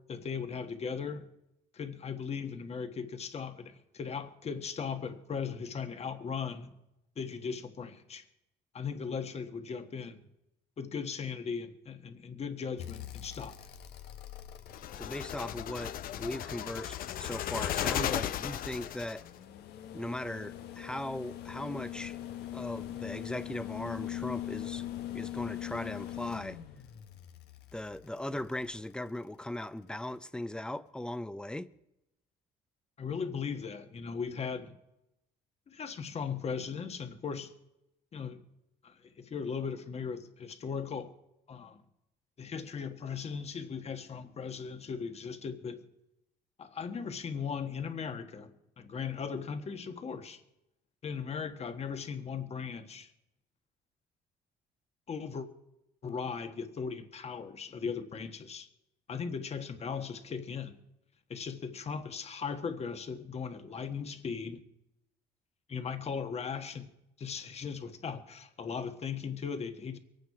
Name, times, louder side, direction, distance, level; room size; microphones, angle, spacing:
voice 1, 0.1-1.3 1.7-6.7 7.2-8.2 8.7-10.2 10.8-13.6 33.0-34.7 35.7-37.5 38.1-38.4 38.8-41.1 41.5-41.8 42.4-45.8 46.6-50.4 51.0-53.1 55.1-55.5 56.0-58.7 59.1-60.8 61.3-64.6 65.7-66.9 67.2-70.0, left 6 dB, 40° left, 1.4 m, -38 dB
Vent fan, 12.8-17.0 18.2-29.4 31.0-31.1, left 12 dB, 75° left, 1.2 m, -43 dB
sound 1, 14.7-19.3, left 11 dB, 60° left, 0.6 m, -35 dB
voice 2, 14.9-19.2 19.9-22.2 22.5-24.9 25.1-26.6 27.7-31.7, left 1 dB, 5° left, 0.6 m, -38 dB
23.5 x 9.1 x 4.8 m
cardioid pair, 110°, 17 cm